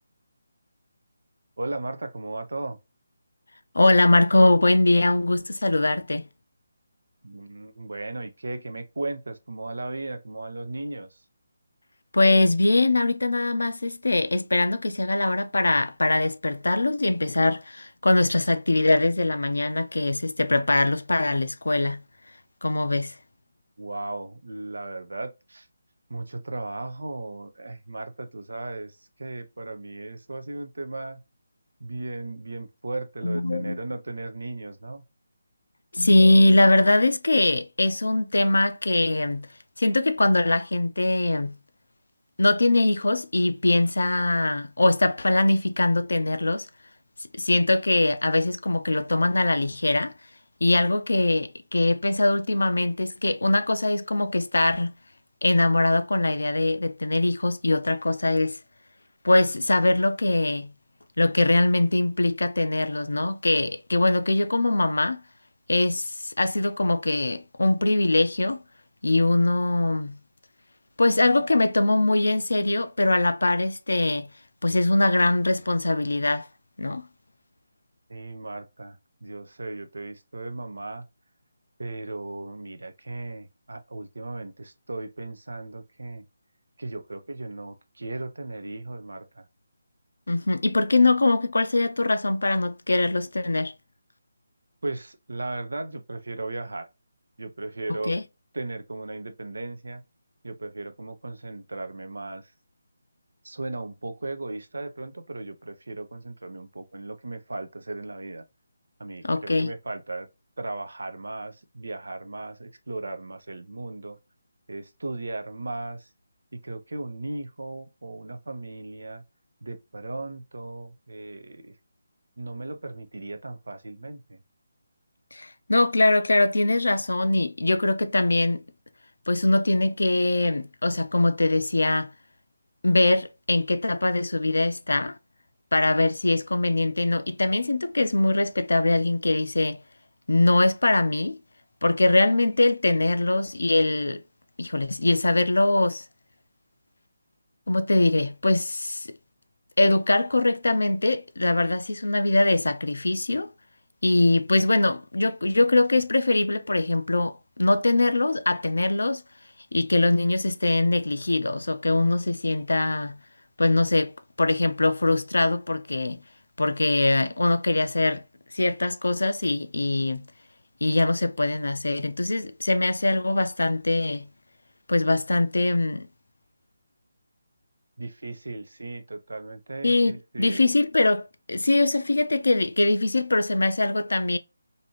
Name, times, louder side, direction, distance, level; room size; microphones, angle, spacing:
voice 1, 1.6-2.8 7.2-11.2 23.8-25.7 26.1-31.2 31.8-35.0 78.1-81.1 81.8-86.2 86.8-89.5 94.8-96.9 97.4-98.2 98.5-100.0 100.4-102.5 103.4-108.4 109.0-110.3 110.6-114.2 114.7-116.1 116.5-119.2 119.6-121.7 122.4-124.4 178.0-180.7, right 2 dB, 75° right, 0.5 m, -36 dB
voice 2, 3.7-6.3 12.1-22.0 22.6-23.1 33.2-33.8 35.9-39.5 39.8-41.6 42.4-46.7 47.3-50.1 50.6-54.9 55.4-58.6 59.2-60.7 61.2-65.2 65.7-68.6 69.0-70.2 71.0-74.3 74.6-76.5 76.8-77.1 90.3-93.7 98.1-98.2 109.2-109.7 125.3-128.6 129.3-132.1 132.8-135.2 135.7-139.8 140.3-141.4 141.8-144.2 144.6-146.0 147.7-149.1 149.8-153.5 154.0-159.2 159.7-163.2 163.6-164.1 164.4-166.2 166.6-168.2 168.5-170.3 170.8-174.3 174.9-176.1 179.8-184.4, left 2 dB, 75° left, 0.4 m, -22 dB
2.7 x 2.5 x 2.9 m
figure-of-eight pair, 155°, 0 cm